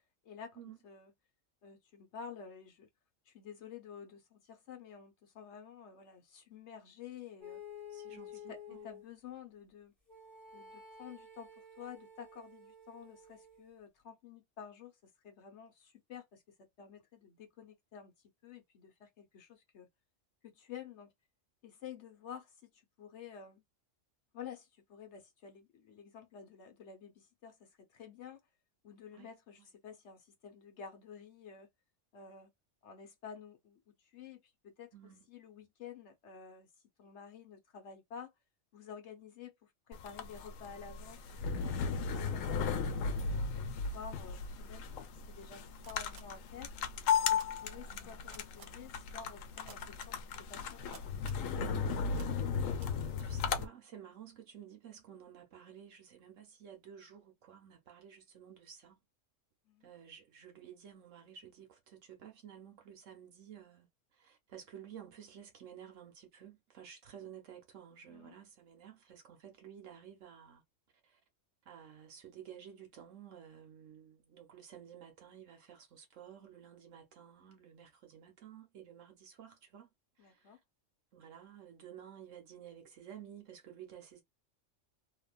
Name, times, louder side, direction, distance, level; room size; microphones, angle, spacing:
voice 1, 0.2-1.1 1.6-2.9 3.3-7.6 8.1-9.9 10.5-18.1 18.4-19.9 20.4-21.1 21.6-22.7 23.0-23.6 24.3-28.4 28.8-31.7 32.1-32.5 32.8-34.9 35.3-36.7 37.0-38.3 38.7-41.2 41.5-44.9 45.3-46.7 47.3-50.8 59.6-59.9 68.1-68.4 80.2-80.6, left 7 dB, 65° left, 1.1 m, -51 dB
sound 1, 7.4-9.1 10.1-13.7, left 6 dB, ahead, 1.2 m, -51 dB
voice 2, 7.9-8.5 29.2-29.3 34.9-35.2 47.9-48.2 51.6-52.1 52.7-52.8 53.2-59.0 59.8-63.9 64.2-70.6 71.7-79.9 81.1-84.2, right 9 dB, 75° right, 1.3 m, -53 dB
sound 2, 39.9-53.7, left 6 dB, 90° left, 1.0 m, -36 dB
sound 3, 45.8-46.2 47.1-47.4 48.3-48.6 49.7-50.1 50.9-51.4 52.1-52.3 52.7-52.9, right 5 dB, 50° right, 0.7 m, -53 dB
2.9 x 2.4 x 2.2 m
omnidirectional pair, 1.3 m